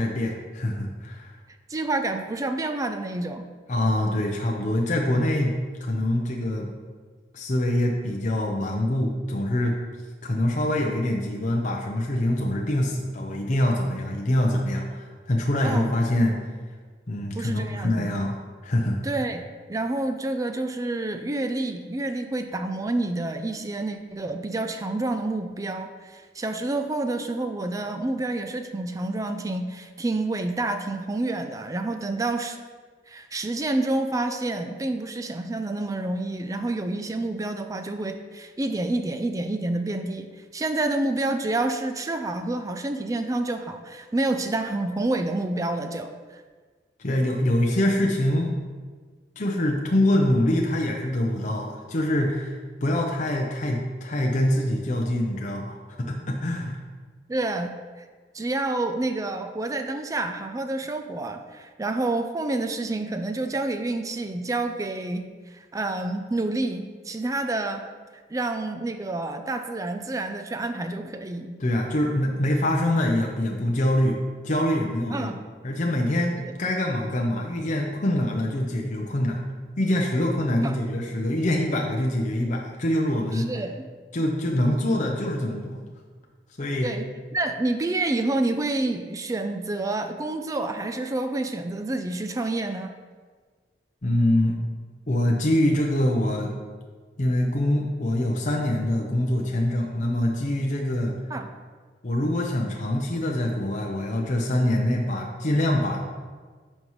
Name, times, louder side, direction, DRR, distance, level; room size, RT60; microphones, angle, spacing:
voice 1, 0.0-1.3 3.7-5.5 5.8-6.7 7.3-9.8 10.2-16.4 17.1-18.3 18.6-19.0 47.0-48.6 49.4-56.8 71.6-74.2 74.4-75.4 75.6-79.4 79.8-83.5 84.1-85.8 86.6-86.9 94.0-94.6 95.1-96.6 97.2-101.2 102.0-106.0, left 1 dB, 45° left, 0 dB, 0.7 m, -24 dB
voice 2, 1.7-3.4 15.6-16.0 17.3-18.1 19.0-32.6 33.1-46.4 57.3-58.0 58.3-67.9 68.3-71.6 75.1-75.4 76.4-76.5 80.6-80.8 83.3-83.8 86.8-87.1 87.3-92.9 101.3-101.5, right 2 dB, 20° right, 7 dB, 0.4 m, -28 dB
10.5 x 5.5 x 3.1 m, 1.5 s
head